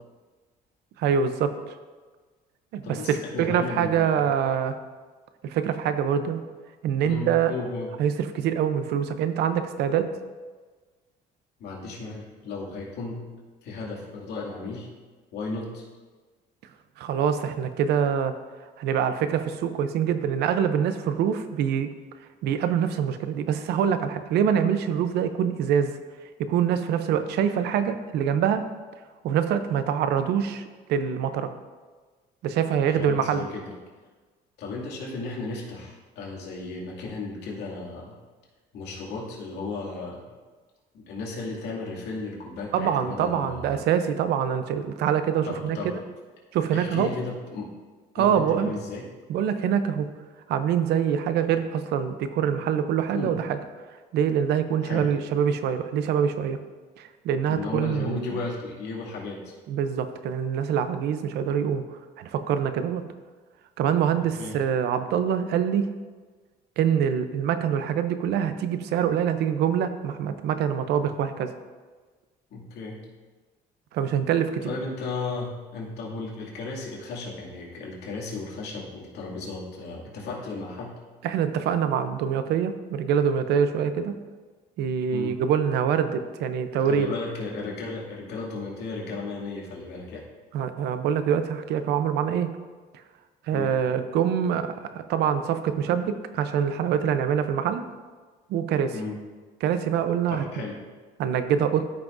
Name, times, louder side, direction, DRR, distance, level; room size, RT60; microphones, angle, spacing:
voice 1, 1.0-1.7 2.7-4.8 5.4-6.4 6.8-7.5 8.0-10.1 17.0-18.3 18.8-21.9 22.4-25.9 26.4-28.6 29.2-30.6 30.9-31.5 32.4-33.5 42.7-46.0 46.5-47.1 48.1-48.7 49.3-50.1 50.5-53.6 54.1-56.6 57.0-58.3 59.7-63.0 63.8-65.9 66.8-71.5 73.9-74.7 81.2-84.2 84.8-87.1 90.5-92.5 93.5-97.8 98.5-98.9 99.6-100.4 101.2-101.9, right 8 dB, 75° right, 10 dB, 0.7 m, -25 dB
voice 2, 2.8-4.4 7.0-7.9 11.6-13.2 13.6-14.9 15.3-15.8 32.9-33.6 34.6-38.2 38.7-40.2 40.9-43.8 45.4-46.0 46.7-47.7 48.2-49.1 53.1-53.3 54.8-55.1 57.5-59.5 64.2-64.5 72.5-73.1 74.6-80.9 85.1-85.3 86.8-90.2 93.5-93.7 98.9-99.2 100.3-100.8, left 3 dB, 75° left, -3 dB, 2.5 m, -35 dB
14.0 x 5.9 x 2.6 m, 1.4 s
cardioid pair, 110°, 17 cm